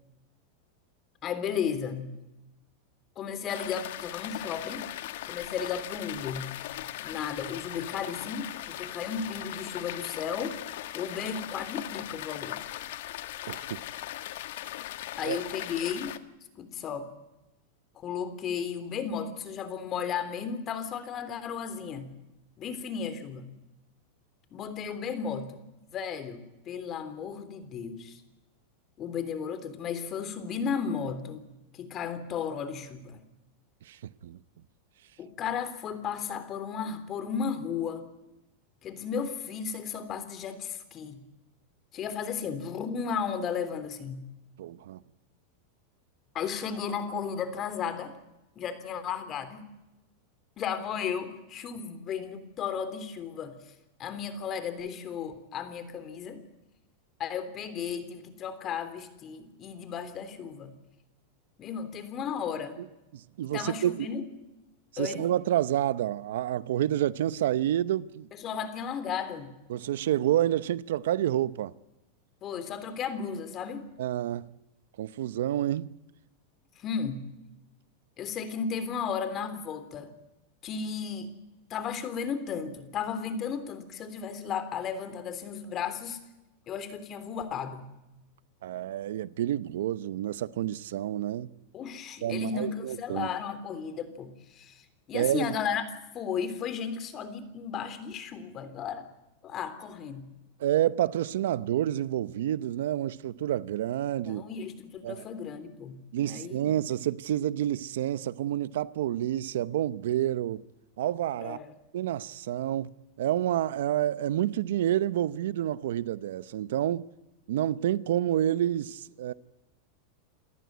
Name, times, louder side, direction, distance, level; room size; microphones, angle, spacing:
voice 1, 1.2-2.2 3.2-4.9 5.3-6.5 7.0-10.6 10.9-12.6 15.2-16.2 16.6-17.1 18.0-22.1 22.6-23.5 24.5-25.6 25.9-28.2 29.0-31.4 31.7-33.2 35.2-38.1 38.8-41.2 41.9-44.3 46.3-48.2 48.6-49.7 50.6-53.6 54.0-56.4 57.2-60.7 61.6-62.8 63.5-64.2 65.0-65.2 68.3-69.5 72.4-73.9 76.8-77.2 78.2-80.1 80.6-81.3 81.7-86.2 86.7-87.9 91.7-95.8 96.1-99.1 99.4-100.3 104.2-106.0 106.3-106.7 111.4-111.7, left 7 dB, 35° left, 3.4 m, -34 dB
sound 1, 3.5-16.2, left 14 dB, 70° left, 1.4 m, -39 dB
voice 2, 13.5-13.8 15.2-15.4 33.9-34.4 44.6-45.0 62.8-62.9 63.1-64.1 64.9-68.3 69.7-71.7 74.0-74.5 75.0-75.9 88.6-91.5 92.2-93.3 95.1-95.6 100.6-104.4 105.0-105.2 106.1-110.6 111.0-111.6 111.9-112.9 113.2-117.1 117.5-119.3, right 12 dB, 80° right, 0.8 m, -29 dB
28.5 x 14.5 x 9.4 m
supercardioid pair, 130°, 0 cm